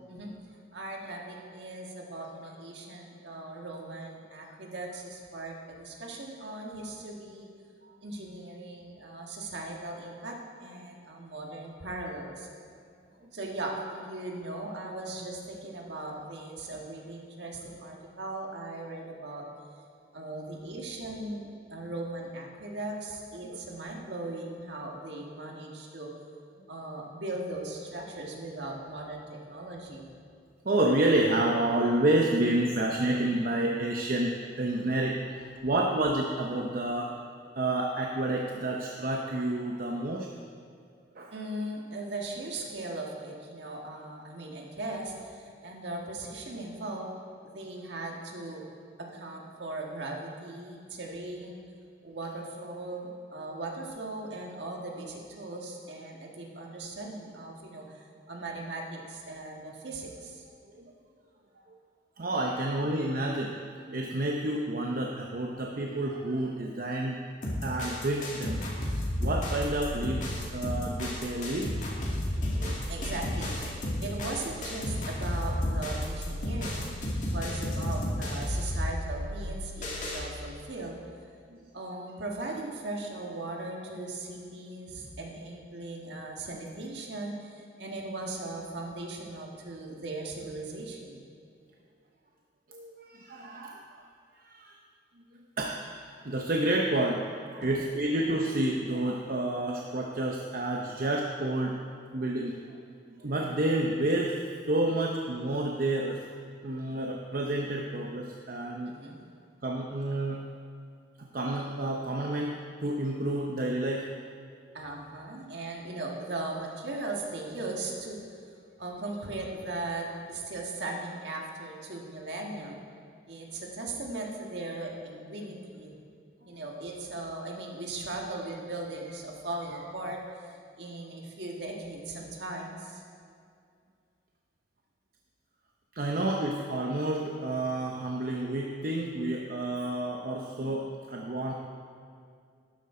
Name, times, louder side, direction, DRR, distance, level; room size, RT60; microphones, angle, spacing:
voice 1, 0.7-7.5 8.0-12.5 13.3-19.4 20.1-26.1 26.7-30.1 41.3-47.1 47.4-48.6 49.0-51.6 52.0-58.0 58.3-60.4 72.3-81.0 81.7-91.2 97.6-97.7 108.9-109.2 114.7-118.5 118.8-122.8 123.3-125.9 126.4-133.0, right 2 dB, 65° right, 0 dB, 1.7 m, -38 dB
voice 2, 30.6-34.3 34.6-37.1 37.6-40.3 41.2-41.3 60.7-60.8 62.2-67.2 67.6-68.6 69.2-70.3 70.5-71.7 72.6-72.7 73.8-73.9 92.7-93.8 94.5-94.7 95.6-97.3 97.5-101.8 102.1-102.5 103.1-106.2 106.6-108.9 109.6-110.4 111.2-114.1 135.9-141.5, right 1 dB, 50° right, 0 dB, 0.7 m, -29 dB
sound 1, 67.4-80.2, left 1 dB, 40° left, 2.0 m, -32 dB
12.5 x 10.5 x 3.8 m, 2.4 s
head